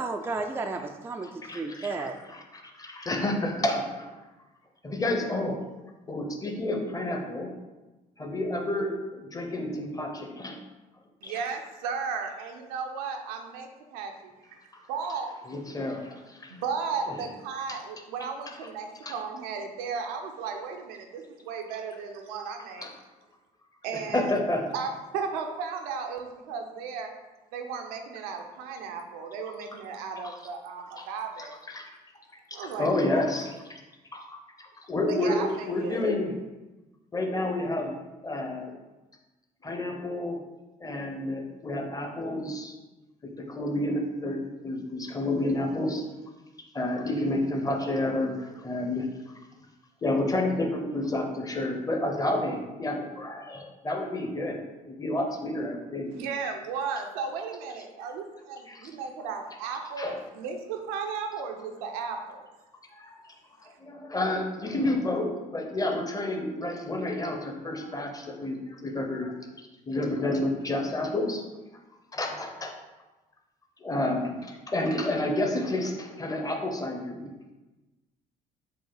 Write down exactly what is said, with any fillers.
Oh God, you gotta have a stomach to drink that. Have you guys, oh, oh, speaking of pineapple, have you ever drinking tempache? Yes, sir. And you know what? I make tempache. But, Me too. but the kind, when I went to Mexico and had it there, I was like, wait a minute, this is way better than the one I made. And I found out it was because there, they weren't making it out of pineapple. They were making it out of the um, agave. I was like, oh, yes. We're, we're, yeah, we're doing, right now we have uh, pineapple and we have apples, like the Colombian, there, there's these Colombian apples. Uh, you can make tempache out of, and yeah, we're trying different fruits out for sure. But agave, yeah, that would be good. It'd be a lot sweeter, I think. Yeah, it was. So wait a minute, are you saying you make it out of apples mixed with pineapple or just the apples? Um, you can do both, but yeah, we're trying, right, one right now, it's our first batch that we've, we've ever, we've ever done with just apples. Um, and, and I guess it tastes kind of apple cider.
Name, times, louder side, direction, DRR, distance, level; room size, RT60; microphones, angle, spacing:
voice 1, 0.0-2.1, right 3 dB, 10° right, 4 dB, 0.3 m, -33 dB
voice 2, 1.4-4.1 4.8-5.6 6.1-7.5 8.2-10.6 11.2-11.3 14.7-14.8 15.5-16.6 17.1-17.2 17.7-17.8 19.0-19.2 22.8-22.9 24.1-24.7 30.2-30.4 31.0-31.1 31.4-31.9 32.5-33.8 34.1-36.3 37.1-38.0 38.2-38.7 39.6-40.4 40.8-42.7 43.2-46.0 46.7-49.1 50.0-56.1 58.7-58.9 60.0-60.2 62.9-63.2 63.6-69.3 69.9-71.4 72.1-72.7 73.8-77.3, left 1 dB, 20° left, 3 dB, 0.8 m, -30 dB
voice 3, 11.2-15.3 16.5-22.9 23.8-24.3 24.7-27.1 27.5-31.6 32.5-33.4 35.1-36.0 56.2-62.5, right 5 dB, 80° right, 4 dB, 0.5 m, -35 dB
4.2 x 2.4 x 3.9 m, 1.1 s
hypercardioid pair, 55°, 19 cm